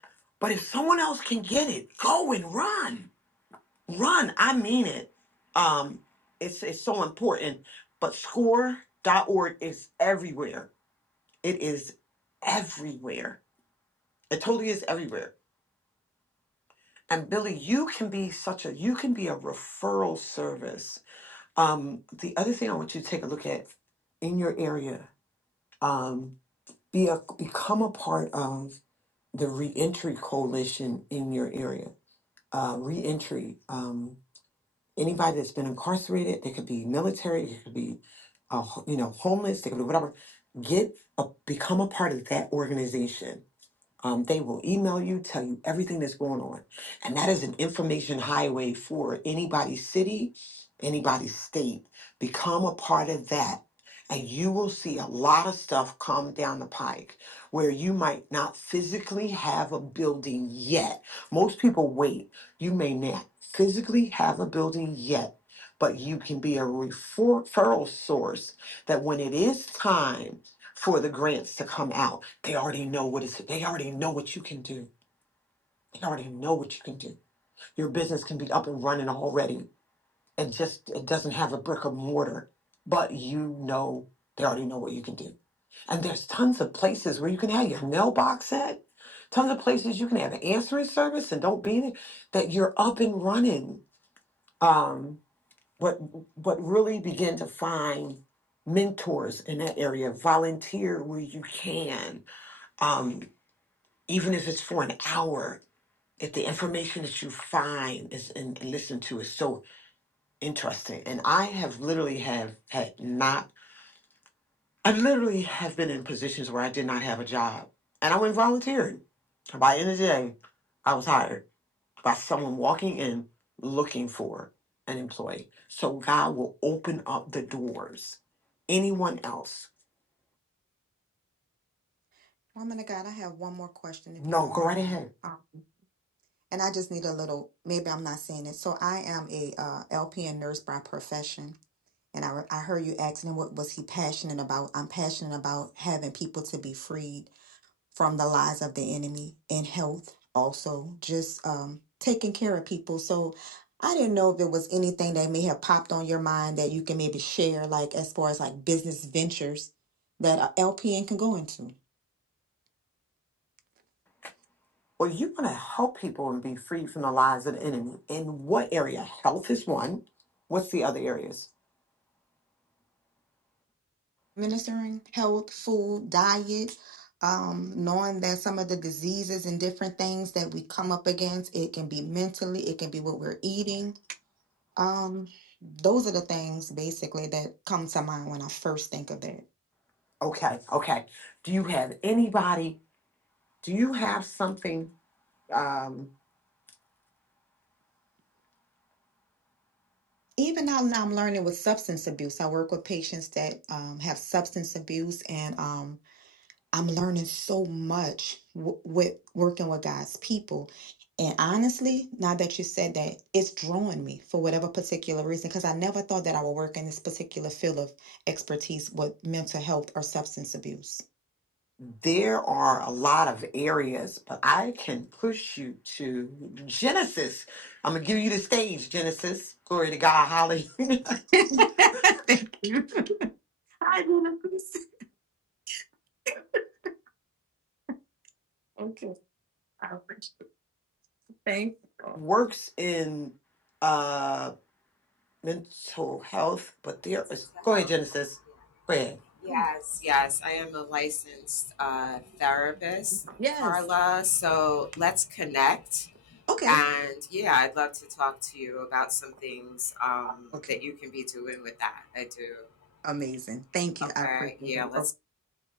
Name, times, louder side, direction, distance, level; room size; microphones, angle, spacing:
voice 1, 0.4-3.1 3.9-5.0 5.5-6.0 6.4-10.6 11.4-11.9 12.4-13.4 14.4-15.3 17.1-23.6 24.2-25.0 25.8-26.3 26.9-28.8 29.3-31.8 32.5-34.1 35.0-40.9 41.5-43.3 44.0-53.6 53.9-70.3 70.6-74.9 75.9-77.1 77.6-79.6 80.4-82.4 82.9-84.0 84.4-85.3 85.7-88.7 89.0-93.8 94.6-95.2 95.8-98.2 98.7-103.3 104.1-105.6 106.2-109.8 110.4-113.4 113.7-113.9 114.8-117.7 118.0-119.0 119.5-120.3 120.8-121.4 122.0-123.2 123.6-124.4 124.9-125.4 125.7-128.1 128.7-129.7 134.2-135.1 165.0-170.0 170.5-171.5 190.2-192.7 193.6-194.9 195.5-196.1 221.8-231.2 242.2-243.3 243.8-244.5 245.4-248.4 248.9-249.2, equal, 10° left, 0.6 m, -28 dB
voice 2, 132.6-134.7 135.2-135.4 136.5-141.5 142.1-147.2 148.0-150.0 150.3-159.7 160.2-161.7 174.4-183.9 184.8-185.4 185.6-189.4 200.4-206.0 206.7-210.9 211.2-221.0 231.3-233.3 233.8-234.6 235.7-235.8 236.3-236.6 238.8-239.1 239.8-240.0 241.5-241.7 242.0-242.2 249.5-249.6 253.2-253.7 256.5-256.8 263.0-265.0, right 4 dB, 40° right, 0.4 m, -29 dB
voice 3, 249.4-253.2 253.6-256.1 256.7-257.9 258.2-262.7 264.0-265.0, left 6 dB, 85° left, 0.5 m, -28 dB
4.5 x 2.1 x 2.4 m
head